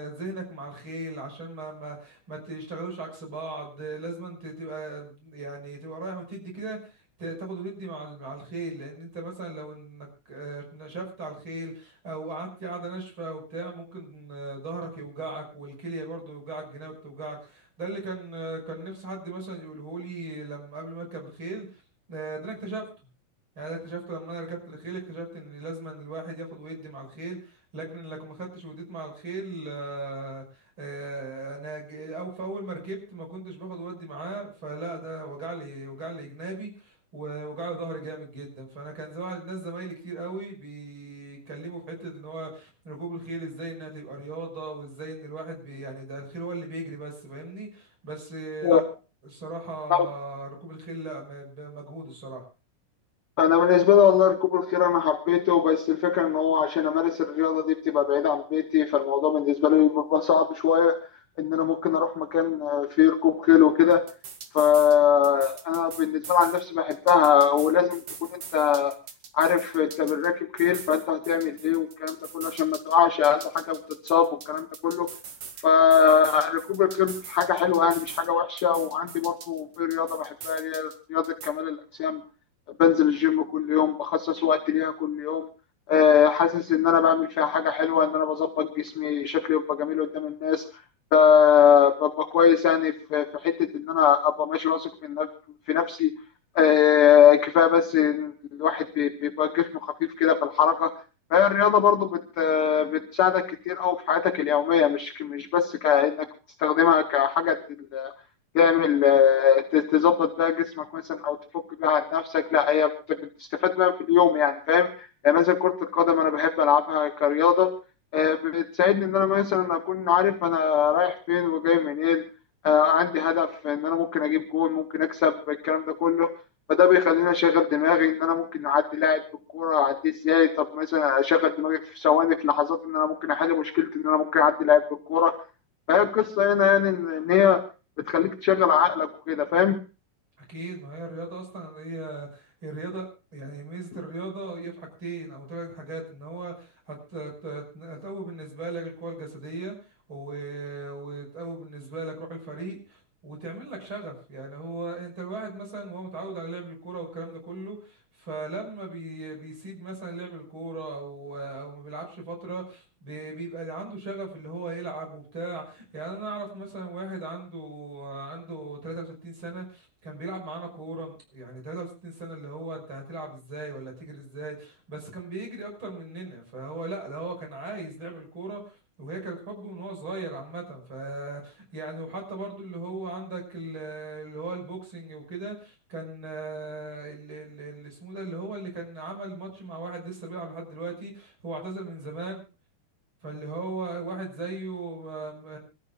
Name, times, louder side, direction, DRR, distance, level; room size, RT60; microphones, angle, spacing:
voice 1, 0.0-21.8 22.1-22.9 23.6-48.8 49.2-52.4 140.5-149.7 150.1-192.4 193.2-195.6, right 2 dB, 35° right, 3 dB, 6.6 m, -37 dB
voice 2, 53.4-61.0 61.4-64.1 64.5-68.0 68.3-68.9 69.3-75.1 75.6-82.2 82.8-85.5 85.9-90.6 91.1-95.3 95.7-96.1 96.5-100.9 101.3-106.3 106.6-107.6 107.9-108.1 108.5-111.4 111.8-117.7 118.1-122.2 122.6-126.3 126.7-129.2 129.5-135.4 135.9-137.6 138.1-139.8, left 8 dB, 65° left, 8 dB, 1.4 m, -22 dB
sound 1, 63.9-65.0 65.2-66.6 66.9-70.3 70.6-73.0 73.2-75.6 75.9-78.3 78.6-81.0 81.2-81.5, right 6 dB, 70° right, 3.7 m, -42 dB
26.5 x 14.0 x 2.4 m, 0.32 s
omnidirectional pair, 3.7 m